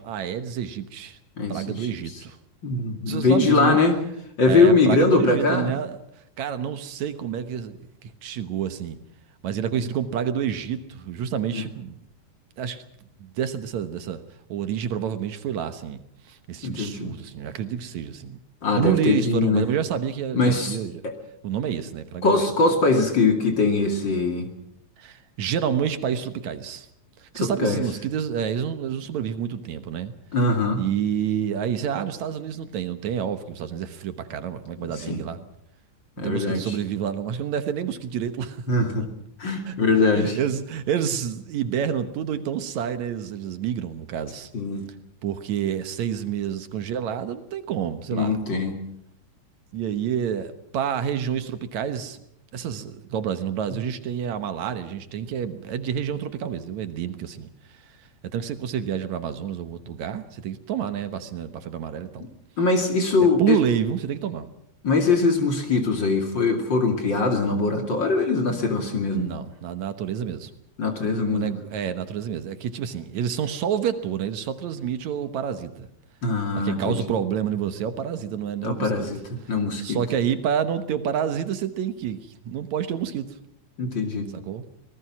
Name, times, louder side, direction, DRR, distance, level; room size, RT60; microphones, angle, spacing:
voice 1, 0.0-1.2 1.5-2.4 3.1-3.8 4.4-6.0 6.4-7.8 8.2-9.0 9.4-12.0 12.6-12.8 13.2-14.2 14.5-18.4 18.8-21.0 21.4-22.4 25.0-26.9 27.2-30.1 30.8-35.4 36.2-38.7 39.0-39.1 39.7-39.8 40.2-44.5 45.2-48.4 49.7-52.2 52.5-62.3 63.4-64.5 69.1-70.5 71.3-75.9 76.5-78.9 79.8-83.4 84.3-84.6, right 8 dB, 70° right, 10 dB, 2.4 m, -28 dB
voice 2, 1.4-1.9 2.6-4.0 4.4-5.7 11.5-11.6 16.6-17.2 18.6-19.7 20.3-20.8 21.0-21.1 22.2-24.5 27.3-27.8 30.3-30.8 34.8-35.2 36.2-36.8 38.7-39.1 39.4-40.4 44.5-44.8 48.1-48.8 62.6-63.6 64.8-69.3 70.8-71.5 76.2-77.0 78.6-80.0 83.8-84.3, left 3 dB, 40° left, 4 dB, 2.9 m, -22 dB
26.0 x 19.0 x 6.0 m, 0.75 s
omnidirectional pair, 3.4 m